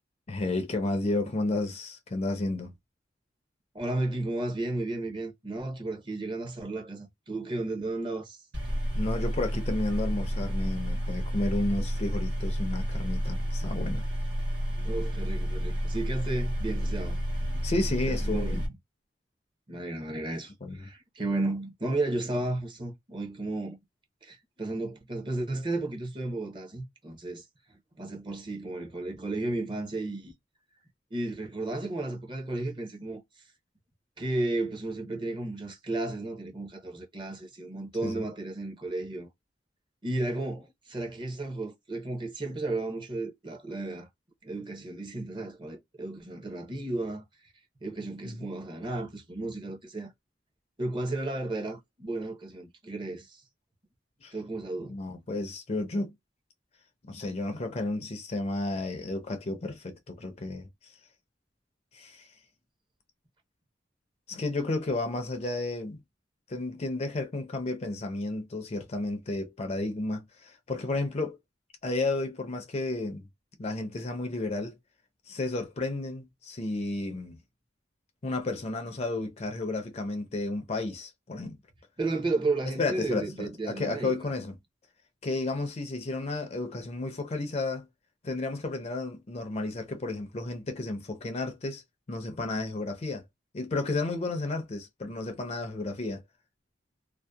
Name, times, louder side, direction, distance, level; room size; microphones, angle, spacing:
voice 1, 0.3-2.7 8.9-14.0 17.6-18.6 20.6-20.9 38.0-38.3 48.2-48.5 54.2-54.3 54.9-56.1 57.0-60.7 61.9-62.3 64.3-66.0 66.5-71.4 71.8-73.2 73.6-74.8 75.3-77.4 78.2-81.6 82.8-84.5 85.2-87.9 88.2-91.8 92.1-93.2 93.5-96.2, left 2 dB, 35° left, 0.5 m, -32 dB
voice 2, 3.7-8.4 14.8-17.2 18.1-18.6 19.7-23.8 24.2-27.4 28.0-30.3 31.1-33.2 34.2-39.3 40.0-44.1 44.4-47.5 47.8-50.1 50.8-53.4 54.3-54.9 82.0-84.1, right 2 dB, 25° right, 0.7 m, -33 dB
sound 1, 8.5-18.7, equal, 80° right, 1.0 m, -30 dB
2.6 x 2.1 x 2.2 m
head